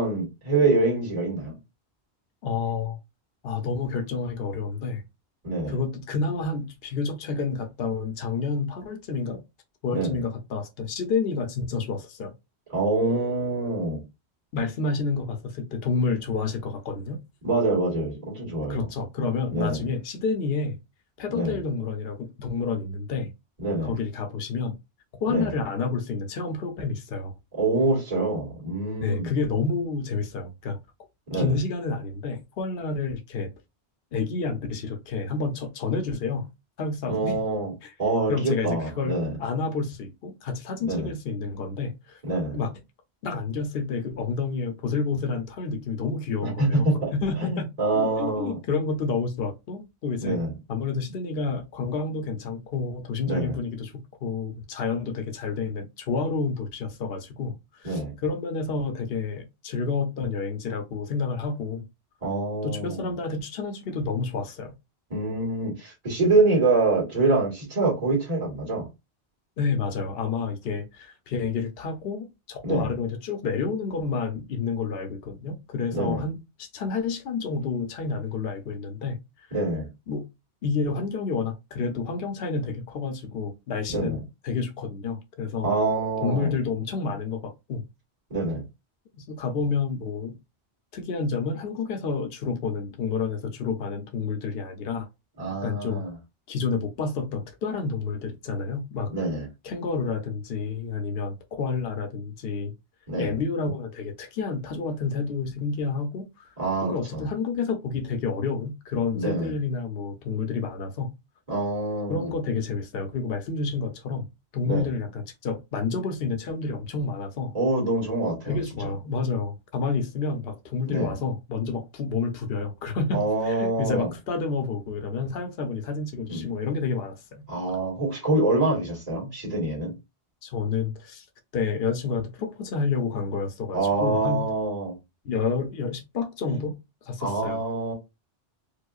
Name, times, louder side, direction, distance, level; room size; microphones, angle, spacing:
voice 1, 0.0-1.6 5.4-5.8 9.9-10.2 12.7-14.0 17.4-18.8 19.5-19.9 21.3-21.6 23.6-23.9 25.3-25.5 27.6-29.3 31.3-31.5 37.1-37.7 38.0-39.3 40.8-41.1 42.2-42.6 46.4-47.1 47.4-48.6 50.2-50.5 53.2-53.6 57.8-58.1 62.2-63.1 65.1-68.9 72.6-72.9 75.9-76.2 79.5-79.9 83.9-84.2 85.6-86.6 88.3-88.6 95.4-96.1 99.1-99.5 103.1-103.3 106.6-107.3 109.1-109.5 111.5-112.3 114.6-114.9 117.5-118.6 120.9-121.1 123.1-124.1 126.3-126.5 127.5-129.9 133.7-134.9 136.5-136.6 137.2-137.9, right 2 dB, 35° right, 2.0 m, -25 dB
voice 2, 2.4-3.0 3.4-5.0 5.7-9.4 9.8-12.3 14.5-17.2 18.6-20.8 21.2-23.3 23.8-24.8 25.2-27.3 29.0-30.8 31.3-33.5 34.1-36.5 36.8-37.4 37.8-37.9 38.3-42.2 42.5-42.7 43.2-50.4 50.7-57.5 57.8-61.9 62.6-64.7 69.6-79.2 80.1-80.3 80.6-84.2 84.4-85.7 86.2-87.9 89.1-90.3 90.9-95.1 95.5-96.0 96.5-99.1 99.6-102.7 103.2-106.5 106.8-111.1 112.1-114.3 114.5-117.5 118.5-127.4 130.4-131.2 131.5-134.5 135.2-136.8 137.0-137.6, left 4 dB, 65° left, 0.9 m, -29 dB
4.6 x 2.4 x 2.4 m
omnidirectional pair, 1.1 m